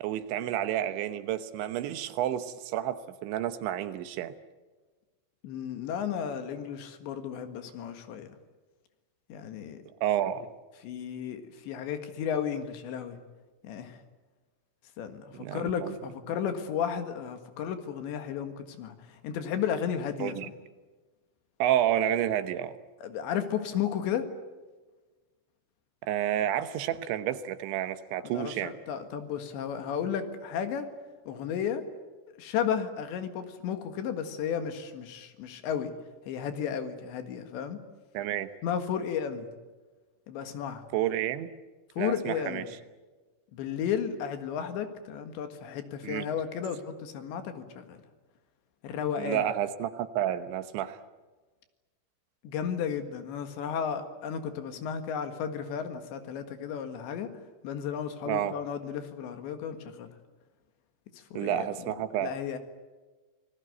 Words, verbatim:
او يتعمل عليها اغاني، بس ما ماليش خالص الصراحه في, في ان انا اسمع انجليش يعني. مم، لا انا الانجليش برضو بحب اسمعه شويه يعني. اه. في في حاجات كتير قوي انجليش، يا لهوي يعني. استنى افكر لك نعم. افكر لك في واحد افكر لك في اغنيه حلوه ممكن تسمعها. انت بتحب الاغاني الهاديه؟ اه اه الاغاني الهاديه اه. عارف بوب سموك وكده؟ آه، عارفه شكلا بس لكن ما ما ما سمعتوش تعرفش؟ يعني. ط- طب بص، هقول لك حاجه. اغنيه شبه اغاني بوب سموك وكده، بس هي مش مش مش قوي. هي هاديه قوي، هاديه، فاهم؟ تمام. اسمها فور اي ام. يبقى اسمعها. فور ايه؟ لا فور اي اسمعها ام. ماشي. بالليل قاعد لوحدك، تمام، تقعد في حته فيها هوا مم. كده وتحط سماعتك وتشغلها. الروقان. لا هسمعها فعلا هسمعها. جامدة جدا. أنا الصراحة أنا كنت بسمعها كده على الفجر فعلا، على الساعة تلاتة كده ولا حاجة. بنزل أنا وأصحابي بتاع اه ونقعد نلف بالعربية وكده ونشغلها. اتس فور لا ايه. هسمعها لا فعلا. هي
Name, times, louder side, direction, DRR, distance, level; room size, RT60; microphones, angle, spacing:
voice 1, 0.0-4.3 10.0-10.5 15.4-15.9 20.2-20.5 21.6-22.8 26.0-28.7 38.1-38.5 40.9-41.5 42.0-42.6 46.0-46.3 49.2-51.0 58.3-58.5 61.4-62.3, right 11 dB, 75° right, 11 dB, 3.2 m, -30 dB
voice 2, 5.4-8.3 9.3-9.8 10.8-13.2 13.6-14.0 15.0-20.5 23.0-24.3 28.3-30.9 31.3-31.8 32.4-35.9 36.3-37.8 38.6-39.5 40.3-40.9 42.0-42.7 43.5-48.0 48.8-49.5 52.4-57.3 57.6-60.2 61.3-61.7 62.2-62.6, left 8 dB, 70° left, 8 dB, 3.8 m, -33 dB
28.0 x 20.0 x 9.5 m, 1.3 s
omnidirectional pair, 5.6 m